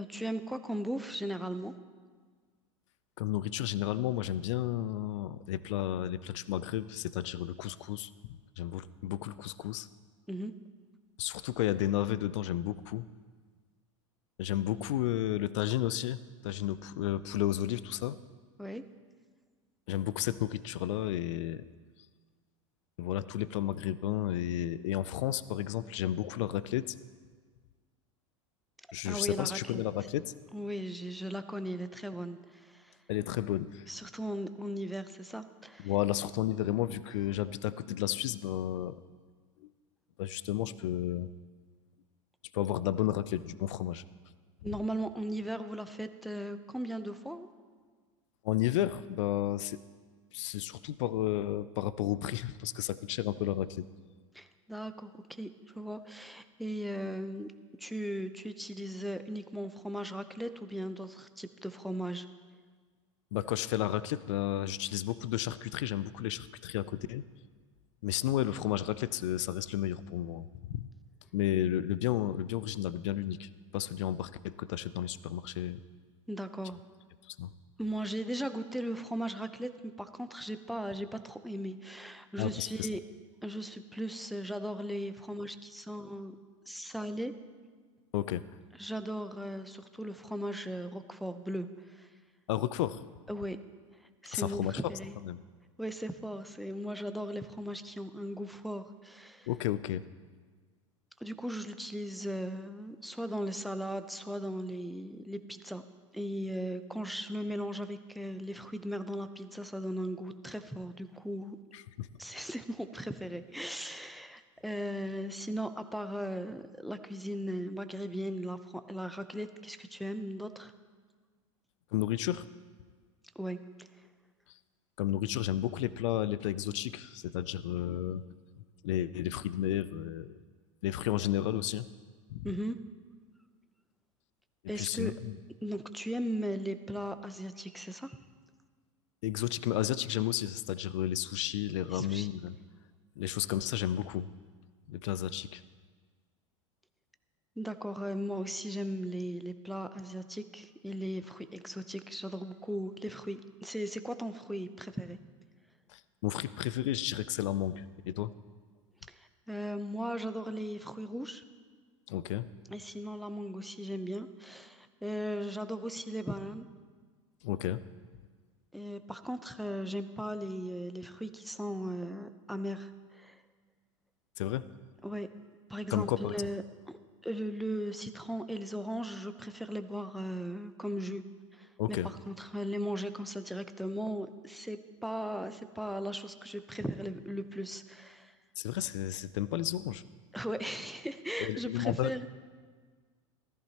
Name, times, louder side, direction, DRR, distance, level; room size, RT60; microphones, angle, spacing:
voice 1, 0.0-1.7 10.3-10.5 18.6-18.8 29.1-29.8 30.5-33.0 33.9-35.9 44.6-47.5 54.3-57.5 57.8-62.3 76.3-76.8 77.8-83.0 83.4-86.4 86.7-87.3 88.8-92.1 93.3-93.6 94.2-95.2 95.8-99.5 101.2-105.8 106.1-111.6 112.2-118.6 118.9-120.7 123.4-123.9 132.4-132.8 134.7-135.1 135.6-138.2 141.9-142.3 147.6-155.2 159.1-161.4 162.7-166.7 168.7-173.4 175.0-175.3 175.7-176.6 177.2-181.2 181.5-188.3 190.3-192.3, equal, ahead, 9 dB, 0.7 m, -38 dB
voice 2, 3.2-9.9 11.2-13.0 14.4-18.2 19.9-21.6 23.0-27.0 28.9-30.3 33.1-33.9 35.8-39.0 39.6-39.7 40.2-41.3 42.5-44.0 48.4-49.8 50.3-53.9 63.3-67.2 68.0-70.9 71.3-75.8 77.3-77.5 82.4-82.9 88.1-88.4 92.5-93.0 94.3-94.8 95.2-95.4 99.5-100.0 111.7-112.1 121.9-122.5 125.0-128.3 128.8-130.4 130.8-131.9 132.3-132.5 134.7-135.4 139.2-142.6 143.2-144.3 144.9-145.6 155.9-158.3 162.1-162.5 167.4-167.8 174.4-174.7 175.9-176.3 181.8-182.1 188.6-190.0 191.4-192.1, left 13 dB, 65° left, 17 dB, 0.4 m, -32 dB
16.0 x 14.0 x 2.9 m, 1.5 s
hypercardioid pair, 85°, 17 cm